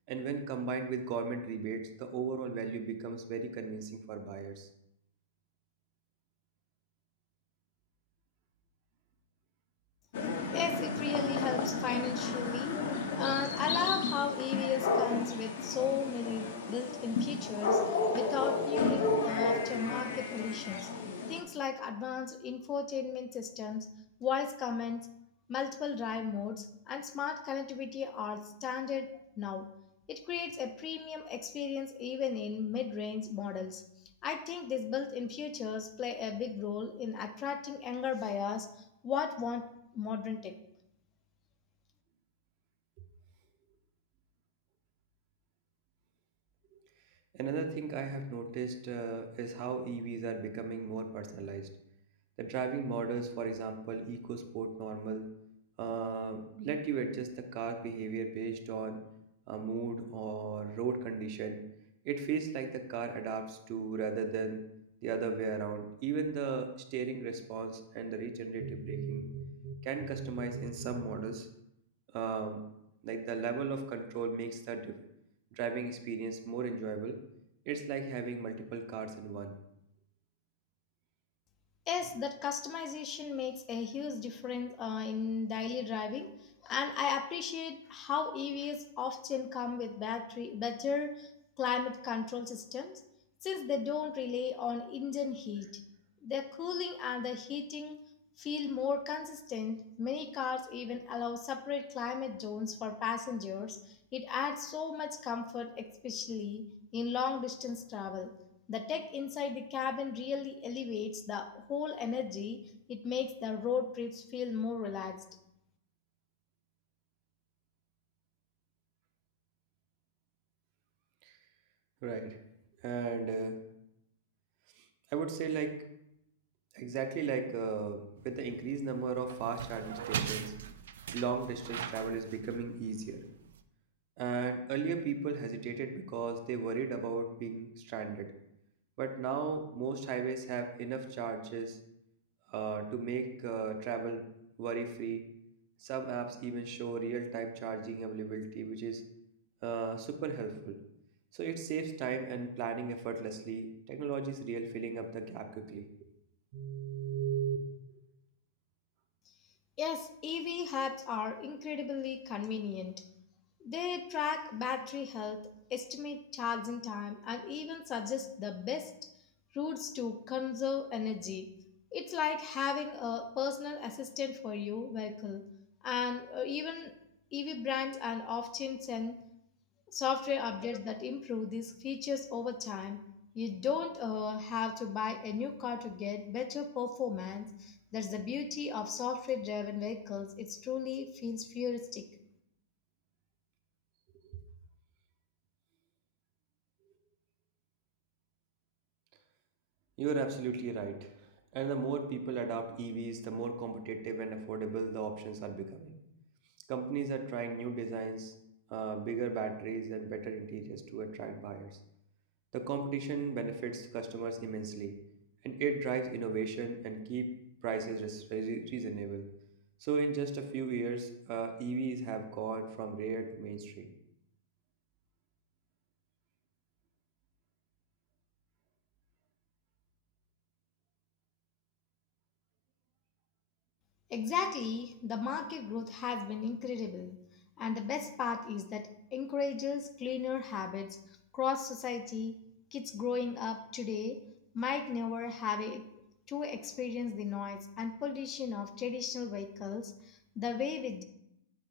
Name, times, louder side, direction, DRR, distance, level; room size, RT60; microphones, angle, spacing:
voice 1, 0.1-4.7 47.3-51.7 52.4-55.2 55.8-59.0 59.5-61.6 62.0-64.6 65.0-71.5 72.1-72.6 73.0-74.9 75.5-77.2 77.7-79.5 121.2-121.4 122.0-122.4 122.8-123.6 124.8-124.9 125.1-125.7 126.7-130.5 131.1-133.2 134.2-138.3 139.0-141.8 142.5-144.2 144.6-145.2 145.8-149.0 149.6-150.8 151.3-155.9 156.5-157.6 194.2-194.3 200.0-201.1 201.5-205.9 206.7-208.3 208.7-211.8 212.5-214.9 215.4-217.3 217.6-219.2 219.8-223.9, right 5 dB, 45° right, 6 dB, 0.8 m, -36 dB
sound 1, 10.1-21.4, left 4 dB, 70° left, 0.8 m, -32 dB
voice 2, 10.5-12.8 13.2-20.9 21.3-23.9 24.2-25.1 25.5-29.1 29.4-29.7 30.1-33.8 34.2-38.7 39.0-39.6 39.9-40.5 81.9-91.3 91.6-93.0 93.4-95.8 96.2-98.0 98.4-106.6 106.9-108.3 108.7-112.6 112.9-115.2 159.8-163.0 163.6-165.4 165.7-169.1 169.5-171.5 171.9-175.4 175.8-176.9 177.3-179.2 179.9-183.0 183.3-192.0 234.1-237.2 237.6-241.0 241.3-242.3 242.7-244.2 244.5-245.8 246.3-251.0, left 6 dB, 30° left, 9 dB, 0.5 m, -36 dB
sound 2, 128.2-133.6, right 8 dB, 80° right, 0.4 m, -41 dB
7.7 x 3.7 x 3.8 m, 0.79 s
hypercardioid pair, 145°, 0 cm